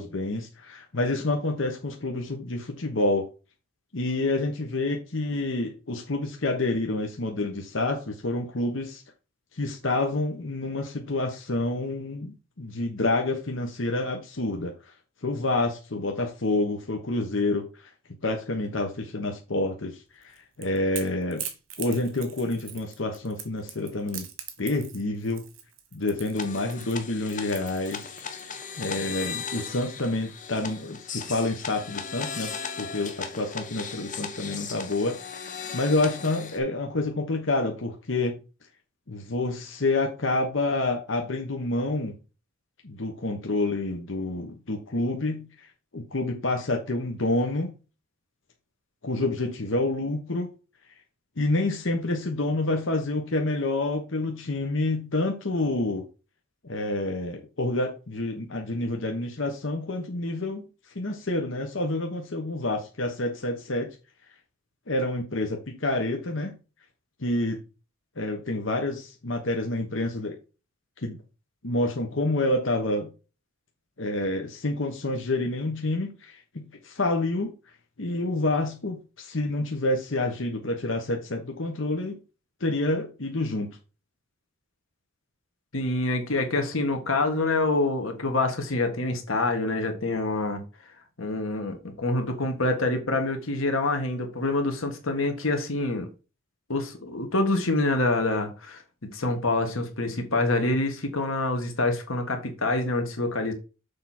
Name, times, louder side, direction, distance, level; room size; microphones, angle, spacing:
voice 1, 0.0-3.3 3.9-9.0 9.5-14.7 15.2-17.8 18.2-21.4 21.8-24.3 24.6-25.5 25.9-28.1 28.8-38.4 39.1-42.2 42.8-45.7 45.9-47.7 49.0-50.5 51.4-56.0 56.6-60.7 60.9-63.9 64.9-66.5 67.2-67.6 68.2-70.4 71.0-71.2 71.6-73.1 74.0-77.5 78.0-82.2 82.6-83.8, left 2 dB, 65° left, 1.2 m, -28 dB
Crackle / Crack, 20.2-28.4, right 9 dB, 75° right, 1.4 m, -41 dB
sound 1, 26.3-36.6, left 6 dB, 40° left, 1.1 m, -37 dB
voice 2, 85.7-90.6 91.2-96.1 96.7-103.5, left 2 dB, 90° left, 1.6 m, -26 dB
6.9 x 5.0 x 4.3 m
head